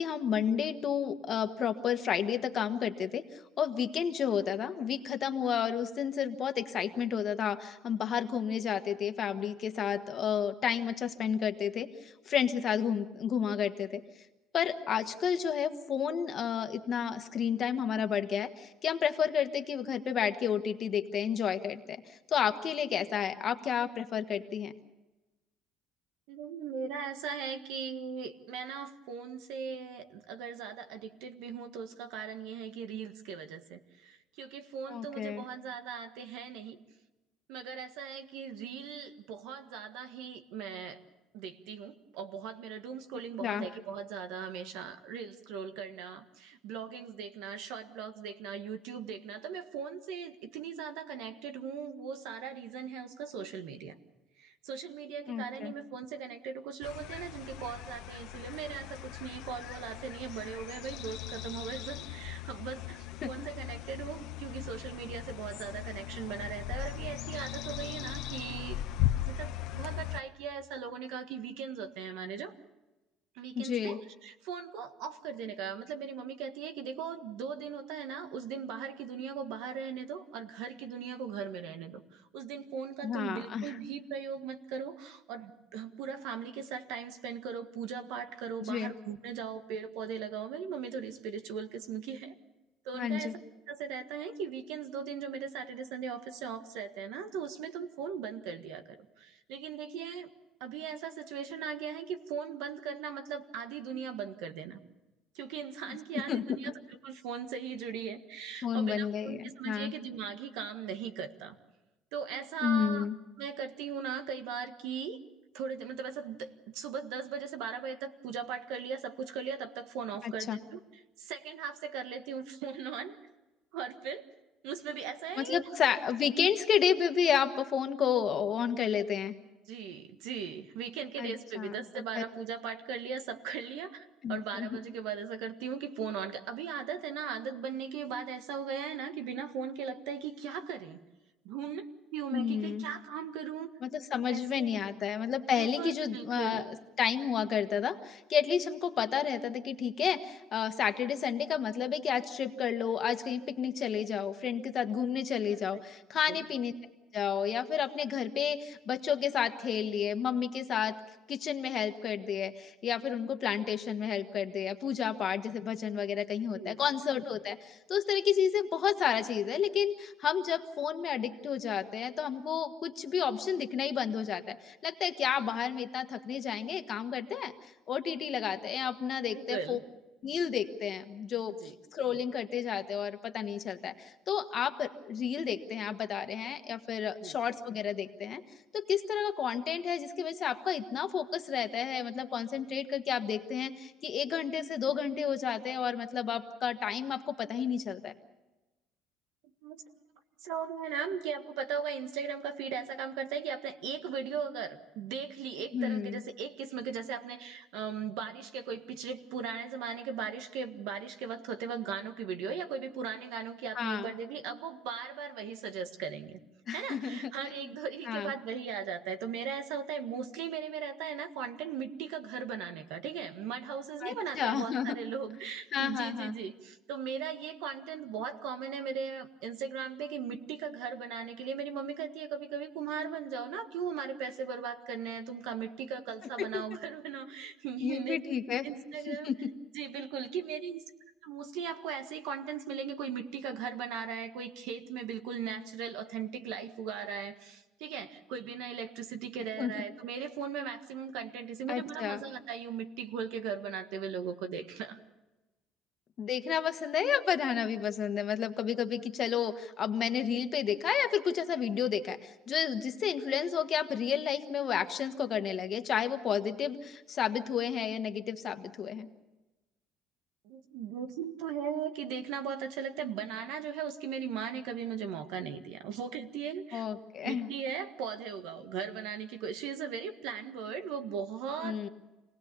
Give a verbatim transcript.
हम Monday to a, proper Friday तक काम करते थे और वीकेंड जो होता था, वीक खत्म हुआ और उस दिन सिर्फ बहुत एक्साइटमेंट होता था। हम बाहर घूमने जाते थे फैमिली के साथ, अ, टाइम अच्छा स्पेंड करते थे, फ्रेंड्स के साथ घूम घुमा करते थे। पर आजकल जो है फ़ोन, अ, इतना स्क्रीन टाइम हमारा बढ़ गया है कि हम प्रेफ़र करते हैं कि घर पे बैठ के ओटीटी देखते हैं, एन्जॉय करते हैं। तो आपके लिए कैसा है? आप क्या प्रेफ़र करती हैं? हुँ, मेरा ऐसा है कि मैं ना फ़ोन से अगर ज़्यादा एडिक्टेड भी हूँ, तो उसका कारण ये है कि रील्स की वज़ह से। क्योंकि फ़ोन तो ओके। मुझे बहुत ज़्यादा आते हैं नहीं, मगर ऐसा है कि रील बहुत ज़्यादा ही मैं देखती हूँ और बहुत मेरा डूम स्क्रॉलिंग अच्छा। बहुत है कि बहुत ज़्यादा हमेशा रील स्क्रॉल करना, ब्लॉगिंग्स देखना, शॉर्ट ब्लॉग्स देखना, यूट्यूब देखना। तो मैं फ़ोन से इतनी ज़्यादा कनेक्टेड हूँ, वो सारा रीज़न है उसका सोशल मीडिया। सोशल मीडिया के कारण ओके। ही मैं फ़ोन से कनेक्टेड हूँ। कुछ लोग होते हैं ना जिनके कॉल्स आते हैं इसीलिए, मेरा ऐसा कुछ नहीं है, कॉल वॉल आते नहीं है, बड़े हो गए भई, दोस्त खत्म हो गए सब। हम बस फ़ोन से कनेक्टेड हो क्योंकि सोशल मीडिया से बहुत ज़्यादा कनेक्शन बना रहता है। और अभी ऐसी आदत हो गई है ना कि मतलब बहुत बार ट्राई किया है ऐसा, लोगों ने कहा कि वीकेंड्स होते हैं हमारे जो, वीकेंड्स पे जी। फ़ोन को ऑफ कर देने का। मतलब मेरी मम्मी कहती है कि देखो, दो दिन होता है ना, उस दिन बाहर की दुनिया को बाहर रहने दो और घर की दुनिया को घर में रहने दो। उस दिन फ़ोन का तुम हाँ। बिल्कुल भी प्रयोग मत करो और ह पूरा फैमिली के साथ टाइम स्पेंड करो, पूजा-पाठ करो, जी। बाहर घूमने जाओ, पेड़-पौधे लगाओ। मेरी मम्मी थोड़ी स्पिरिचुअल किस्म की है, तो हाँ उनका जी। ऐसा तरीका से रहता है कि वीकेंड्स दो दिन जो मेरे सैटरडे, संडे ऑफ़िस से ऑफ्स रहते हैं ना, तो उसमें तुम फ़ोन बंद कर दिया करो। लेकिन देखिए, अभी ऐसा सिचुएशन आ गया है कि फ़ोन बंद करना मतलब आधी दुनिया बंद कर देना, क्योंकि इंसान की आधी दुनिया तो बिल्कुल फ़ोन से ही जुड़ी है और फ़ोन बिना बन गई फ़ोन है। के समझिए हाँ। कि दिमाग ही काम नहीं करता। तो ऐसा हुँ। मैं करती हूँ ना कई बार कि थोड़े द मतलब ऐसा द सुबह दस बजे से बारह बजे तक पूजा-पाठ कर लिया, सब कुछ कर लिया, तब तक फ़ोन ऑफ कर अच्छा। देती हूँ। सेकंड हाल्फ से कर लेती हूँ फ़ोन ऑन और फिर उसमें भी ऐसा है मतलब सा वीकेंड्स के डे पे भी आप फ़ोन को ऑन कर लेते हैं? जी, जी। वीकेंड के डेज़ पे भी अच्छा, दस से ओके। बारह पूजा पाठ कर लिया, सब कर लिया और बारह बजे के बाद ऐसा करती हूँ कि फ़ोन ऑन कर, अभी आदत है ना, आदत बनने के बाद ऐसा हो गया है ना कि बिना फ़ोन के लगता है कि क्या करें? ढूँढने लगती हूँ मैं कि कि हुँ। क्या काम करूँ? मतलब समझ में कैसे? नहीं आता है। मतलब पहले की बिल्कुल, जो बिल्कुल। अ, टाइम हुआ करता था कि एटलीस्ट हमको पता रहता था कि ठीक है, अ, सैटरडे संडे का मतलब है कि आज ट्रिप कर लो, आज कहीं पिकनिक चले जाओ, फ्रेंड के साथ घूमने चले जाओ, खाने-पीने चले जाओ या फिर अपने घर पे बच्चों के साथ खेल लिए, मम्मी के साथ किचन में हेल्प कर दिए या फिर उनको प्लांटेशन में हेल्प कर दिया, पूजा-पाठ जैसे भजन वगैरह कहीं होता है, कॉन्सर्ट होता है। तो उस तरह की चीज़ें बहुत सारा चीज़ है, लेकिन हम जब फ़ोन में एडिक्ट हो जाते हैं, तो हमको कुछ भी ऑप्शन दिखना ही बंद हो जाता है। लगता है क्या बाहर में इतना थकने जाएँगे, एक काम करते हैं, ओटीटी लगाते हैं, अपना देखते हैं, फ़ोन बिल्कुल। रील देखते हैं, जो जी। स्क्रॉलिंग करते जाते हैं और पता नहीं चलता है। तो आप रील देखते हैं, आप बता रहे हैं या फिर हुँ। शॉर्ट्स वगैरह देखते हैं, तो किस तरह का कंटेंट है जिसकी वजह से आपका इतना फ़ोकस रहता है, मतलब कंसंट्रेट करके आप देखते हैं कि एक घंटे से दो घंटे हो जाते हैं और मतलब आपका टाइम आपको पता ही नहीं चलता है? ऐसा हो गया है ना कि आपको पता होगा इंस्टाग्राम का फीड ऐसा काम करता है कि आपने एक वीडियो अगर देख ली एक तरह के, हुँ। जैसे एक किस्म के, जैसे आपने अम, बारिश के कोई पिछले पुराने जमाने के बारिश के बारिश के वक्त होते वक्त गानों की वीडियो या कोई भी पुराने गानों की आपने एक हाँ। बार देख ली, अब वो बार बार वही सजेस्ट करेंगे, है ना? हर एक दो रील के हाँ। बाद वही आ जाता है। तो मेरा ऐसा होता है, मोस्टली मेरे में रहता है ना कंटेंट मिट्टी का घर बनाने का, ठीक है, मड हाउसेस नहीं बनाते अच्छा। बहुत सारे लोग। हाँ, हाँ, जी जी हाँ। जी। तो मेरा ये कंटेंट बहुत कॉमन है मेरे इंस्टाग्राम पे कि मिट्टी का घर बनाने के लिए मेरी मम्मी कहती है कभी-कभी, कुम्हार बन जाओ ना, क्यों हमारे पैसे बर्बाद करने हैं, तुम का मिट्टी का कलसा बनाओ, घर बनाओ। ये ये भी मेरे ठीक है। इंस्टाग्राम, जी बिल्कुल, कि मेरे इंस्टाग्राम में मोस्टली आपको ऐसे ही कंटेंट्स मिलेंगे, कोई मिट्टी का घर बना रहा है, कोई खेत में बिल्कुल नेचुरल ऑथेंटिक लाइफ उगा रहा है, ठीक है? कोई बिना इलेक्ट्रिसिटी के रह रहा है, तो मेरे फ़ोन में मैक्सिमम कंटेंट इसी, मुझे बड़ा अच्छा, मज़ा आता है यूँ मिट्टी घोल के घर बनाते हुए लोगों को देखना। देखना पसंद है या बनाना भी पसंद है? मतलब कभी-कभी कि चलो अब मैंने रील पे देखा है या फिर कुछ ऐसा वीडियो देखा है, जो जिससे इन्फ्लुएंस हो के आप रियल लाइफ में वो एक्शंस को करने लगे, चाहे वो पॉजिटिव साबित हुए हैं या नेगेटिव साबित हुए हैं? देखना तो है कि देखना बहुत अच्छा लगता है, बनाना जो है उसकी मेरी माँ ने कभी मुझे मौका नहीं दिया। वो कहती है ओके। मिट्टी है, पौधे उगाओ, घर बनाने की कोई, she is a very plant bird, वो बहुत हुँ।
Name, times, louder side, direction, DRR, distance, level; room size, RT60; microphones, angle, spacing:
voice 1, 0.0-14.0 14.5-22.0 22.3-24.7 34.9-35.4 43.4-43.7 55.3-55.7 63.2-63.3 73.5-74.0 83.0-83.8 88.7-88.9 92.9-93.3 105.9-106.0 106.3-106.4 108.6-109.4 109.6-109.9 112.6-113.2 120.2-120.6 125.4-129.3 131.2-131.7 132.1-132.2 134.2-134.7 142.3-142.8 143.8-156.7 157.1-161.0 161.3-177.5 177.9-179.8 180.2-181.6 181.9-188.4 188.7-198.1 205.7-206.2 213.7-214.1 216.7-217.6 218.1-218.3 224.0-224.9 225.7-226.3 236.4-236.6 237.8-238.7 239.1-239.5 249.6-249.8 251.7-252.2 256.2-269.1 276.7-277.5 281.6-281.9, left 8 dB, 35° left, 7 dB, 1.4 m, -31 dB
voice 2, 26.3-36.8 37.5-41.0 41.3-53.9 54.4-68.8 69.2-72.5 73.3-92.3 92.8-93.4 93.7-100.3 100.6-104.8 105.3-106.7 107.0-111.5 112.1-113.1 113.4-115.2 115.5-120.8 121.2-123.2 123.7-124.2 124.6-125.9 129.7-141.0 141.4-141.9 142.1-143.7 144.3-144.7 145.5-146.7 156.3-156.4 166.5-166.8 179.3-179.8 181.6-181.7 187.2-187.3 199.6-199.8 200.4-216.4 216.7-238.1 238.6-239.3 239.7-240.8 241.2-255.0 270.4-276.8 277.2-281.9, right 7 dB, 85° right, 9 dB, 1.7 m, -38 dB
sound 1, 56.8-70.2, left 13 dB, 75° left, 1.0 m, -38 dB
27.5 x 18.5 x 7.0 m, 1.1 s
cardioid pair, 160°, 0 cm